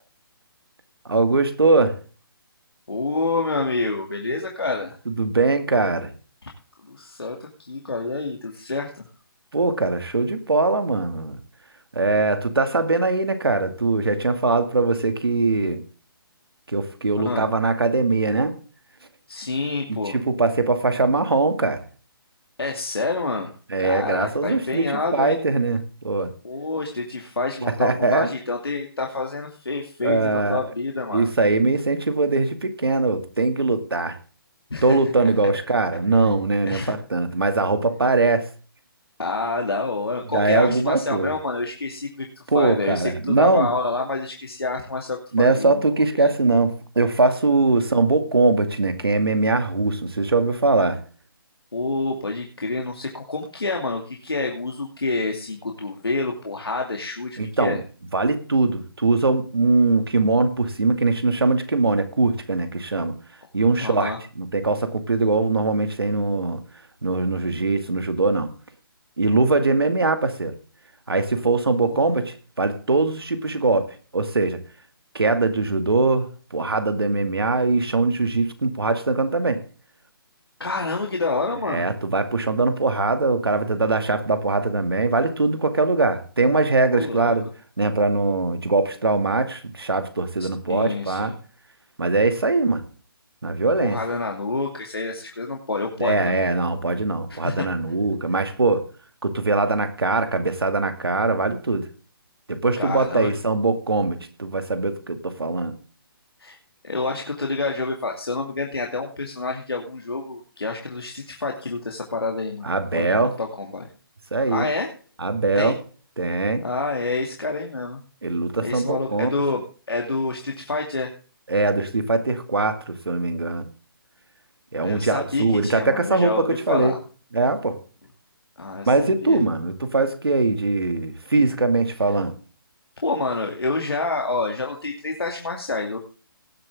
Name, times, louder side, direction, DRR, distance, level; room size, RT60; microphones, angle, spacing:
voice 1, 1.1-1.9 5.1-6.1 9.5-11.4 11.9-15.8 16.7-18.5 19.9-21.8 23.7-26.3 27.7-28.3 30.0-30.7 31.1-34.2 34.8-38.5 40.3-41.3 42.5-43.7 45.3-51.0 57.4-57.8 58.1-63.2 63.5-66.6 67.0-68.5 69.2-70.5 71.1-74.6 75.1-79.6 81.7-87.4 87.8-91.4 92.0-92.8 93.4-94.0 96.0-98.9 99.2-101.9 102.5-105.7 112.6-113.4 114.3-114.7 115.2-115.8 116.2-116.6 118.2-119.3 121.5-123.7 124.7-126.9 127.3-127.8 128.9-132.3, right 3 dB, 85° right, 9 dB, 2.3 m, -21 dB
voice 2, 2.9-4.9 6.9-9.0 17.2-17.4 19.3-20.2 22.6-23.5 23.8-25.4 26.4-31.3 34.7-35.0 36.6-36.9 39.2-45.8 46.2-46.3 51.7-57.8 63.8-64.2 71.8-72.1 80.6-81.9 86.9-87.3 90.7-91.3 93.6-96.5 97.3-97.7 102.8-103.3 106.4-106.6 106.8-113.9 114.5-114.9 115.6-115.7 116.6-118.0 118.6-119.6 119.9-121.1 124.8-127.0 128.6-129.4 133.0-136.0, left 3 dB, 90° left, 1 dB, 2.5 m, -28 dB
18.0 x 7.7 x 3.6 m, 0.37 s
figure-of-eight pair, 150°, 12 cm